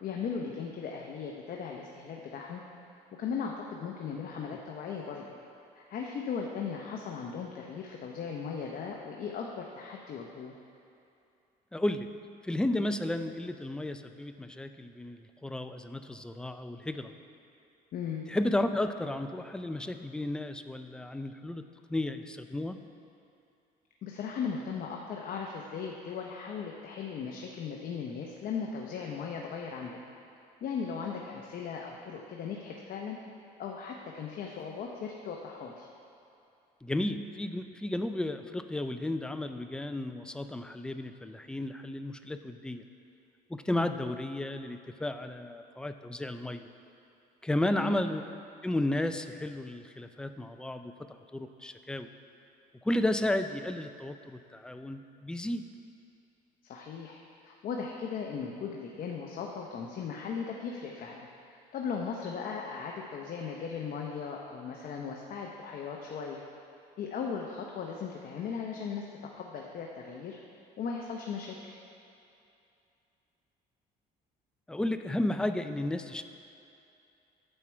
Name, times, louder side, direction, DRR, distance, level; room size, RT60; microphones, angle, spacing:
voice 1, 0.0-2.6 3.2-5.3 5.8-10.5 17.9-18.2 24.0-30.0 30.6-33.2 33.6-35.9 43.7-43.9 47.6-48.0 56.7-66.4 67.0-69.0 69.4-70.4 70.8-71.8, left 6 dB, 55° left, 0 dB, 0.8 m, -37 dB
voice 2, 11.7-12.1 12.4-17.1 18.3-22.8 36.8-42.8 43.5-46.7 47.4-48.2 48.6-50.9 51.3-52.1 52.8-55.6 74.7-76.2, left 1 dB, 5° left, 8 dB, 0.4 m, -33 dB
9.8 x 4.5 x 7.2 m, 2.7 s
cardioid pair, 110°, 17 cm